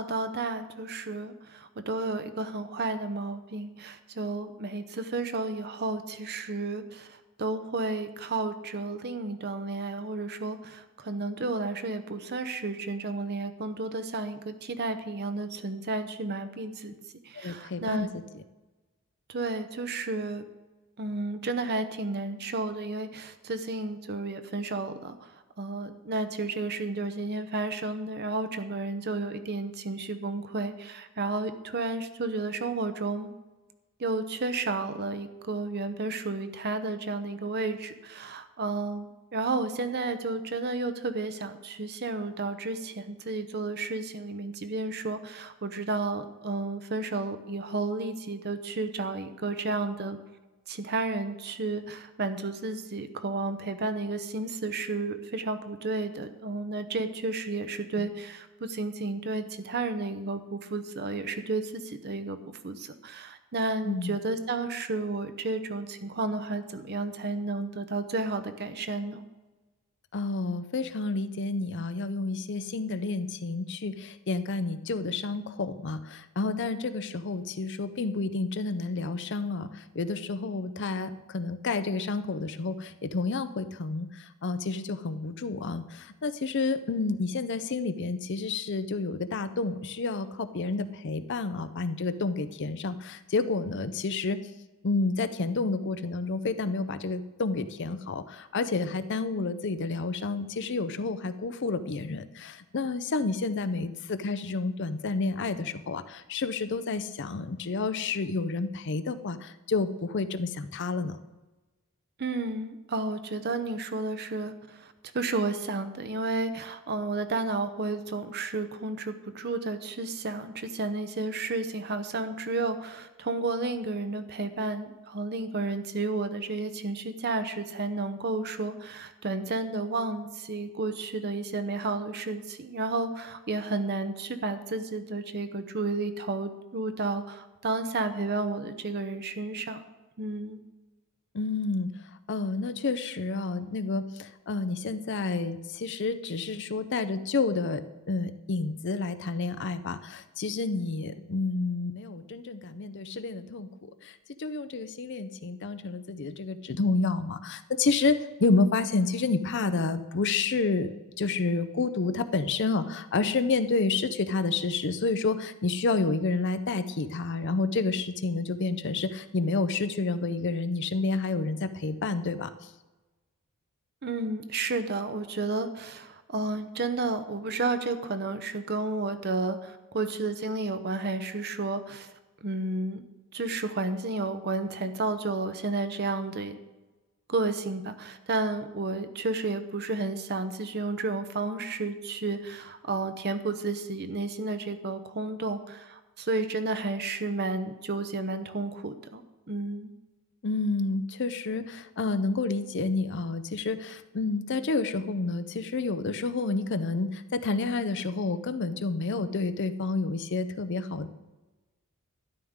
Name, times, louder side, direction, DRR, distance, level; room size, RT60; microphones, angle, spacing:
voice 1, 0.0-16.9 17.2-18.1 19.3-20.5 21.0-25.1 25.6-33.3 34.0-50.2 50.7-62.4 62.6-69.2 112.2-139.8 140.2-140.6 174.0-182.1 182.4-183.0 183.3-186.6 187.3-199.2 199.5-199.9, right 3 dB, 45° right, 10 dB, 0.7 m, -32 dB
voice 2, 17.4-18.2 58.0-58.1 63.8-64.2 70.1-94.4 94.8-111.2 141.3-141.9 142.3-153.7 154.0-172.5 200.4-211.1, left 3 dB, 55° left, 12 dB, 0.5 m, -30 dB
12.5 x 11.0 x 3.6 m, 1.1 s
head